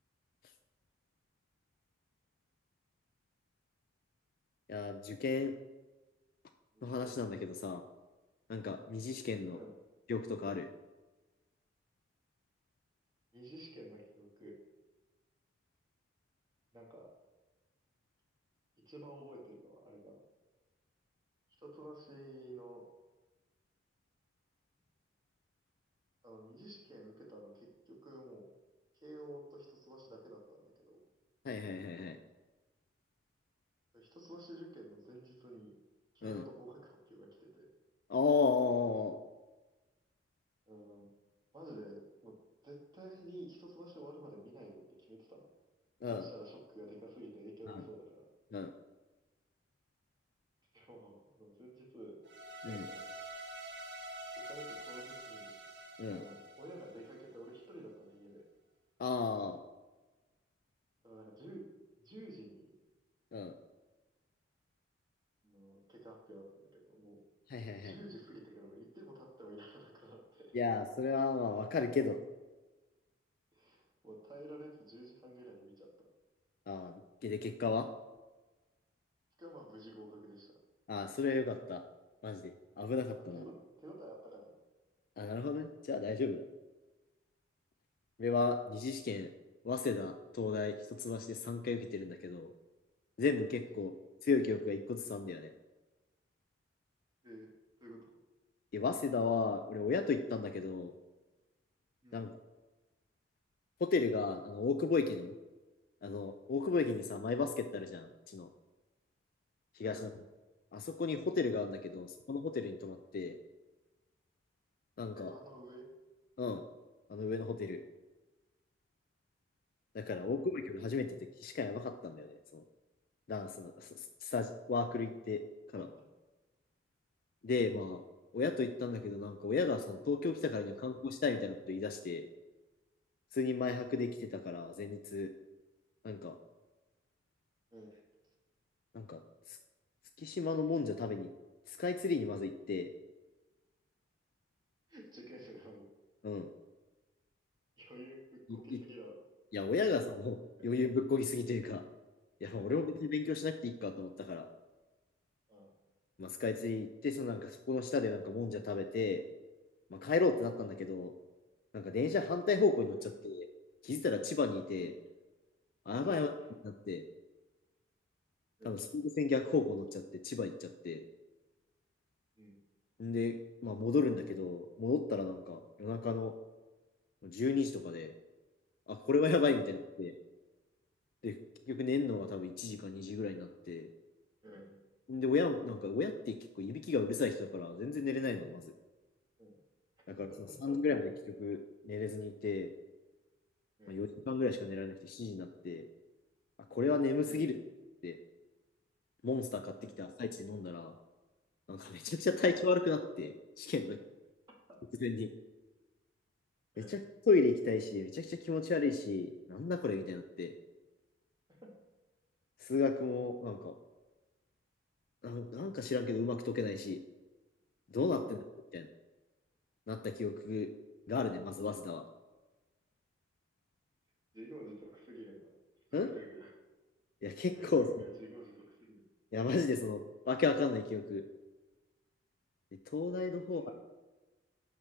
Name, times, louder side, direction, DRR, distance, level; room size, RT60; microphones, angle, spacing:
voice 1, 4.7-5.5 6.8-7.8 8.5-9.6 10.1-10.7 31.4-32.2 36.2-36.4 38.1-39.2 46.0-46.3 47.7-47.8 48.5-48.7 52.6-52.9 56.0-56.2 59.0-59.6 63.3-63.5 67.5-67.9 70.5-72.2 76.7-77.9 80.9-81.8 82.2-83.4 85.2-86.4 88.2-89.3 89.6-92.5 93.2-93.9 94.2-95.5 98.7-100.9 102.1-102.3 103.8-105.3 106.0-108.5 109.7-110.1 110.7-113.4 115.0-115.3 116.4-116.6 117.1-117.8 119.9-121.1 121.4-122.6 123.3-125.4 125.7-125.9 127.4-128.0 128.3-132.3 133.3-135.3 136.0-136.4 138.9-139.2 139.5-139.6 140.2-141.3 141.7-142.9 146.2-146.5 148.7-148.8 149.5-150.4 150.6-151.8 152.4-154.5 156.2-159.2 159.9-161.1 161.7-163.5 163.8-164.9 165.9-166.3 166.6-167.0 168.6-171.0 173.0-173.4 173.6-176.3 177.2-178.1 178.9-180.1 181.2-181.4 181.7-183.9 185.1-188.7 190.1-190.3 190.6-191.6 191.8-192.7 193.9-195.8 196.7-197.5 198.0-198.2 199.2-200.9 201.7-204.0 205.0-205.3 206.8-207.0 207.3-210.5 212.6-213.7 215.2-217.0 217.9-218.4 218.7-218.9 219.9-220.7 221.1-222.1 225.9-226.1 227.2-227.9 229.3-231.2 232.9-233.7, left 4 dB, 55° left, 7 dB, 0.4 m, -34 dB
voice 2, 13.3-14.6 16.7-17.1 18.8-20.2 21.6-22.9 26.2-28.4 28.9-30.6 30.9-31.0 33.9-35.7 36.1-37.7 40.7-41.1 41.5-42.3 42.6-44.8 45.1-45.5 46.1-48.2 50.7-52.2 52.6-53.0 54.4-55.5 56.1-58.4 61.0-61.7 62.0-62.7 65.4-67.2 67.8-70.5 73.5-75.9 79.4-80.5 83.3-84.5 93.6-93.8 97.2-97.5 97.8-98.1 102.0-102.3 109.8-110.1 111.9-112.0 115.1-115.9 120.1-120.5 125.7-126.1 130.7-130.8 137.7-138.0 144.9-145.9 147.8-149.2 149.6-149.9 150.5-150.7 155.5-155.7 163.0-163.1 164.8-164.9 166.0-166.5 168.6-168.8 172.4-172.5 184.4-184.7 189.4-189.5 190.3-190.7 193.8-194.0 197.2-197.5 199.8-199.9 202.2-202.4 204.7-204.8 206.7-207.0 211.5-211.7 218.1-218.3 224.3-225.6 225.9-226.6 227.6-229.0 233.3-233.7, right 1 dB, 25° right, -1 dB, 1.5 m, -52 dB
sound 1, 52.2-57.5, right 1 dB, 70° right, 1.3 m, -47 dB
10.5 x 5.9 x 3.4 m, 1.2 s
head